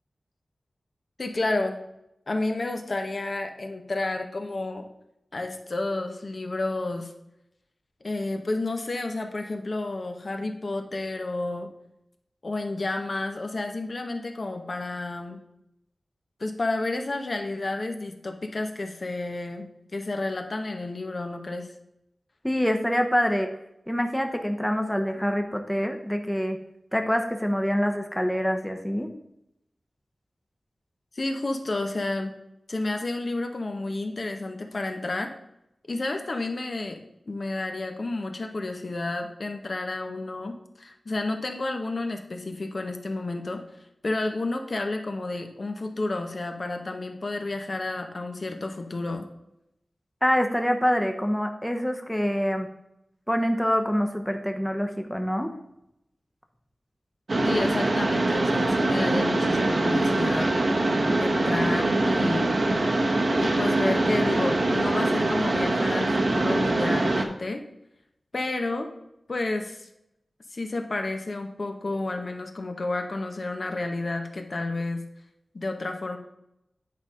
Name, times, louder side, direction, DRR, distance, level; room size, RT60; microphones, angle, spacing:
voice 1, 1.2-1.7 2.3-4.9 5.3-7.1 8.0-11.7 12.4-15.4 16.4-21.7 31.1-32.4 32.7-35.3 35.9-37.0 37.3-43.6 44.0-49.3 57.4-60.5 61.2-62.7 63.4-67.6 68.3-68.9 69.3-69.9 70.5-75.1 75.5-76.2, left 2 dB, 55° left, 5 dB, 0.9 m, -31 dB
voice 2, 22.4-23.5 23.9-26.6 26.9-29.1 50.2-52.7 53.3-55.5, equal, 5° left, 4 dB, 0.8 m, -25 dB
Mechanisms, 57.3-67.2, right 2 dB, 65° right, 1.1 m, -23 dB
9.5 x 4.2 x 4.9 m, 0.82 s
wide cardioid pair, 85°, 0 cm